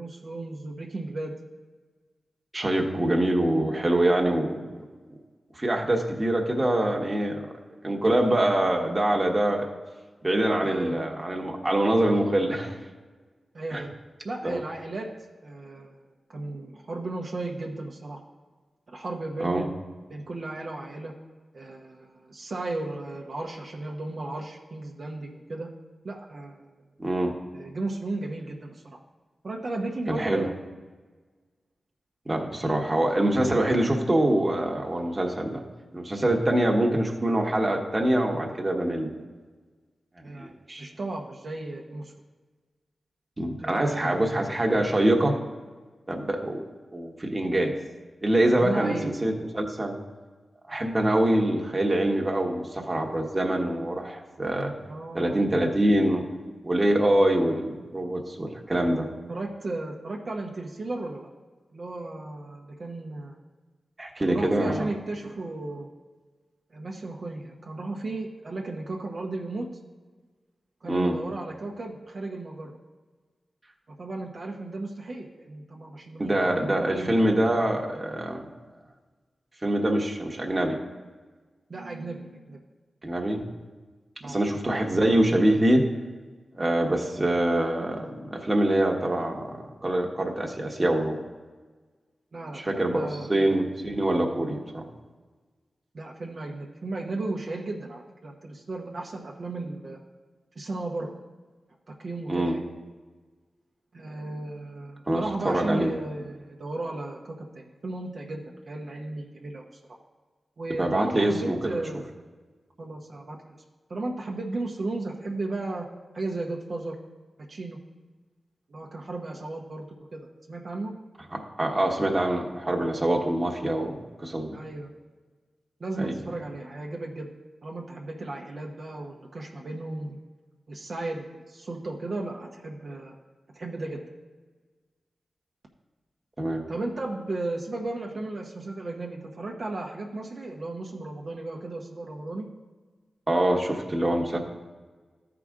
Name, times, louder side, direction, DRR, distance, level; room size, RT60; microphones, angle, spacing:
voice 1, 0.0-1.4 10.6-11.0 13.5-13.9 14.2-15.1 15.4-16.0 16.3-18.2 18.9-19.7 20.1-21.1 21.5-25.7 26.0-26.7 27.5-28.8 29.4-30.5 40.2-40.5 40.8-42.1 43.6-44.4 48.6-49.1 54.9-55.4 59.3-61.3 61.7-63.3 64.2-65.9 66.7-69.7 70.8-72.8 73.9-77.2 81.7-82.6 84.2-84.4 92.3-92.6 92.9-93.3 95.9-100.0 100.6-101.1 101.9-102.6 103.9-107.5 107.8-109.6 110.6-112.0 112.8-113.4 113.9-115.9 116.1-117.0 117.5-117.8 118.7-119.9 120.1-120.2 120.5-120.9 124.5-124.9 125.8-127.3 127.6-130.2 130.7-133.1 133.5-134.1 136.7-142.5, right 2 dB, 60° right, -1 dB, 0.9 m, -35 dB
voice 2, 2.5-4.6 5.1-5.2 5.5-7.5 7.8-9.7 10.2-12.8 13.7-13.8 14.4-14.6 19.4-19.7 27.0-27.3 30.1-30.5 32.3-35.6 35.9-39.1 40.4-40.9 43.4-45.4 46.1-46.6 46.9-47.7 48.2-50.0 50.7-54.7 55.1-56.2 56.6-59.1 64.0-64.9 70.9-71.1 76.2-78.5 79.6-80.8 83.0-83.4 84.2-85.9 86.5-91.2 92.5-94.8 102.3-102.6 105.1-106.0 110.8-111.8 121.3-123.9 124.2-124.6 126.0-126.1 136.4-136.6 143.3-144.4, right 1 dB, 25° right, 1 dB, 1.2 m, -24 dB
13.5 x 4.9 x 3.7 m, 1.4 s
cardioid pair, 70°, 0 cm